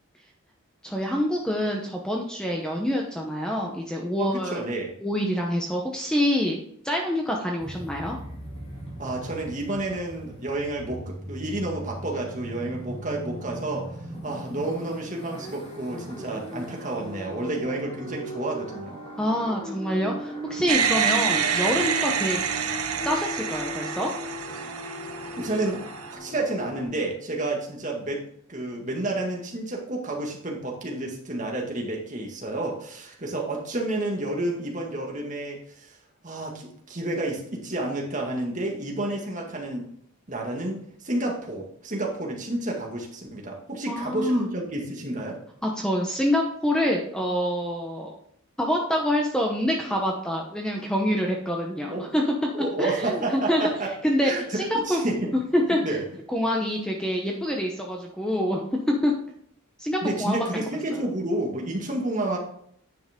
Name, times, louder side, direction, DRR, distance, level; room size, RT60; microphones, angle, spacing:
voice 1, 0.8-4.6 5.0-6.6 6.8-8.2 19.2-22.4 23.0-24.1 43.9-44.4 45.6-48.1 48.6-55.0 55.3-56.0 56.3-58.6 59.0-59.1 59.8-60.5 60.9-61.0, equal, 5° left, 0 dB, 0.8 m, -26 dB
voice 2, 4.2-4.9 9.0-13.9 14.2-19.0 25.4-28.2 28.5-35.9 36.2-39.9 40.3-45.4 51.9-52.0 52.5-53.9 54.2-55.3 55.8-56.0 60.0-62.4, right 2 dB, 35° right, -1 dB, 1.9 m, -30 dB
Muscle car sounds, 7.6-26.8, right 1 dB, 25° left, 2.2 m, -38 dB
sound 1, 20.7-26.1, right 6 dB, 85° right, 1.0 m, -27 dB
10.0 x 6.1 x 3.7 m, 0.65 s
head